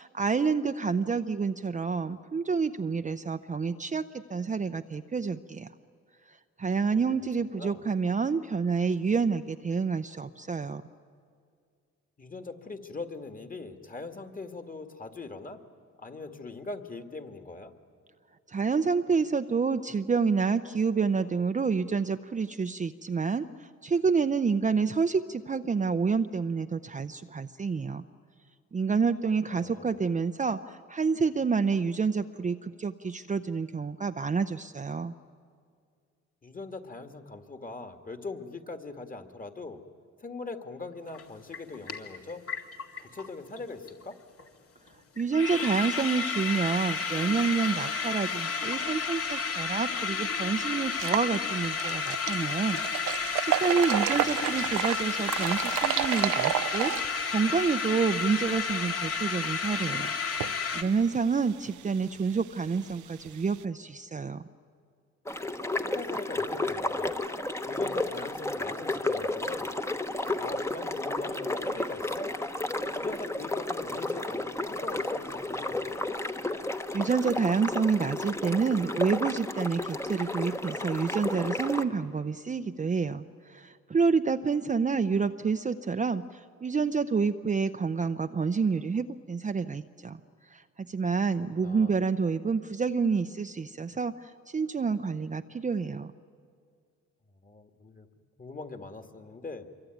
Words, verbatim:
아일랜드 감자기근처럼 품종이 동일해서 병에 취약했던 사례가 대표적이에요. 다양한 형질이 그렇구나. 부족하면 변화에 유연하게 대응할 수 없어요. 유전자 풀이 줄어드는 일이 자연 상태에서도 자주 일어나? 아니면 주로 인간 개입 때문인 거야? 자연 상태에서도 질병이나 기후변화 등으로 유전자 풀이 줄 수 있지만, 최근에는 인간의 서식지 파괴나 오염 때문에 더 자주 발생해요. 인간 활동이 그렇구나. 가속화되면서 한 세대 만에 유전자 풀이 급격히 줄어드는 경우가 많아졌어요. 유전자 다양성 감소가 멸종 위기까지 가지 않더라도 생물의 건강이나 번식에도 영향을 줘? 구체적인 사례가 있을까? 유전자 다양성이 줄면 면역력 낙하라든지 선천적 결합, 그리고 번식률 저하 같은 문제가 나타나요. 실제로 유전자 풀이 좁아져서 번식 성공률이 낮고 건강에도 문제가 생긴 대표적인 사례예요. 이런 현상은 집단의 존속 가능성까지 위협할 수 있어요. 실제 사례가 어떻게 있는데? 유전자 다양성이 낮은 집단에서는 아, 이런 경우는 한계가 있어? 유전자 도입하는 이미지도 효과가 있었는지 궁금해. 유전자 다양성이 낮을 때는 외부 집단의 격체를 도입해서 유전자를 섞는 방법이 쓰이기도 해요. 플로리다 팬서나 유럽 들소처럼 유전자 도입 후에 건강과 번식률이 회복된 사례가 있죠. 하지만 그렇구나. 무분별한 도입은 부작용이 있을 수 있어서 신중한 관리가 필요해요. 어, 오늘 궁금한 게 많았었는데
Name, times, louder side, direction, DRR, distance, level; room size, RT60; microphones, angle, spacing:
voice 1, 0.0-5.7 6.6-10.8 18.5-28.0 28.7-35.1 45.2-60.1 60.7-64.4 76.9-90.2 90.5-96.1, right 5 dB, 25° right, 9 dB, 0.7 m, -28 dB
voice 2, 6.9-7.3 7.5-7.9 12.2-15.6 16.0-17.7 29.5-30.0 36.4-39.8 40.2-42.5 43.0-44.2 54.1-54.8 65.9-67.2 67.7-69.7 70.3-72.3 72.9-76.0 91.6-92.0 97.4-98.1 98.4-99.7, left 3 dB, 25° left, 7 dB, 2.1 m, -41 dB
sound 1, 41.1-41.2 41.5-43.3 43.6-43.7 43.8-44.1 44.4-44.5 44.9-45.0 45.2-60.8, left 5 dB, 50° left, 2.3 m, -31 dB
sound 2, 49.6-49.7 50.2-50.3 50.9-63.6, right 13 dB, 75° right, 0.7 m, -33 dB
sound 3, 65.3-81.8, left 2 dB, 10° left, 1.1 m, -32 dB
26.0 x 23.5 x 9.3 m, 2.2 s
cardioid pair, 90°, 30 cm